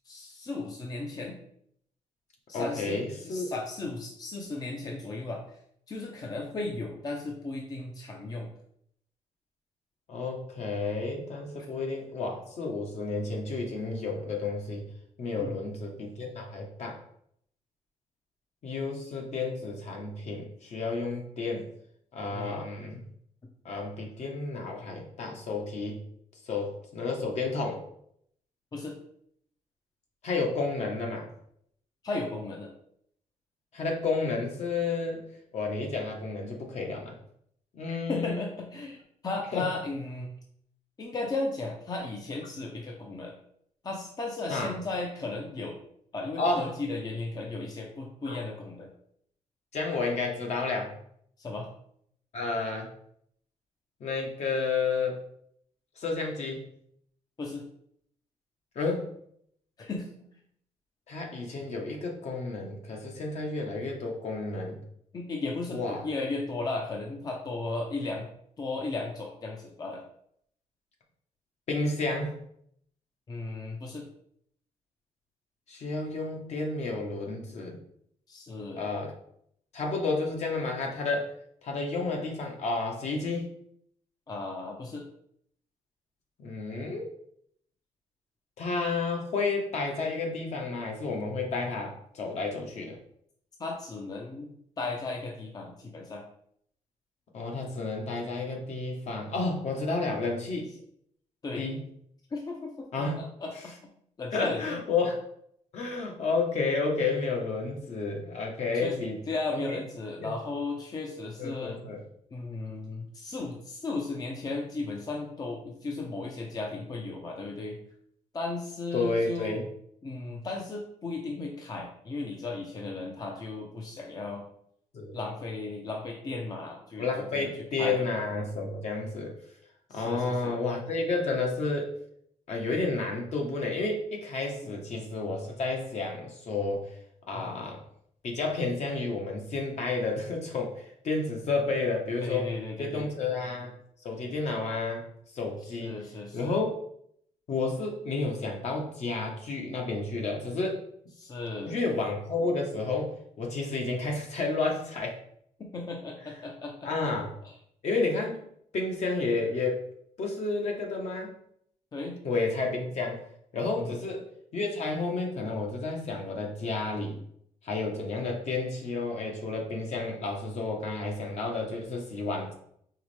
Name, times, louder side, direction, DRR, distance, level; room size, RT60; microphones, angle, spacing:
voice 1, 0.1-1.4 2.5-5.4 5.9-8.5 15.4-15.6 22.3-22.6 28.7-29.0 32.0-32.7 38.1-40.3 41.0-43.3 43.8-45.8 46.1-48.9 51.4-51.7 57.4-57.6 59.8-60.3 65.1-68.3 68.6-70.0 73.3-74.1 78.3-78.9 84.3-85.1 93.6-96.2 101.4-101.6 102.3-103.8 104.2-104.8 108.7-109.0 109.3-111.8 112.3-117.8 118.3-119.6 120.0-124.5 125.1-127.1 127.3-127.5 127.8-128.0 129.9-130.6 134.6-134.7 137.3-137.5 142.2-143.1 145.8-146.6 151.2-151.8 155.6-156.9 161.9-162.2 163.8-164.0, left 3 dB, 30° left, 0 dB, 0.6 m, -35 dB
voice 2, 2.5-3.5 10.1-14.9 15.2-17.0 18.6-21.7 22.1-23.0 23.6-26.0 26.5-27.9 30.2-31.3 33.7-37.2 37.7-38.5 39.5-39.7 44.5-44.7 46.4-46.8 48.2-48.4 49.7-51.0 52.3-52.9 54.0-55.2 56.0-56.6 58.7-59.1 61.1-64.8 65.7-66.0 71.7-72.4 75.7-77.8 78.8-79.1 79.7-81.3 81.6-83.5 86.4-87.1 88.6-93.0 97.3-100.7 101.6-101.8 102.9-103.2 104.3-105.2 105.7-109.2 109.5-109.8 110.2-110.3 111.4-112.0 118.9-119.6 124.9-125.1 127.0-129.3 129.9-131.9 132.5-137.0 137.3-137.8 138.2-142.5 142.8-143.7 144.0-145.1 145.3-146.0 146.3-146.7 147.5-150.8 151.7-155.1 156.8-157.3 157.8-158.4 158.7-159.8 160.2-161.3 162.2-163.2 163.5-164.3 164.5-167.2 167.6-172.5, left 3 dB, 55° left, 1 dB, 1.0 m, -31 dB
4.7 x 3.1 x 3.3 m, 0.68 s
cardioid pair, 125°, 13 cm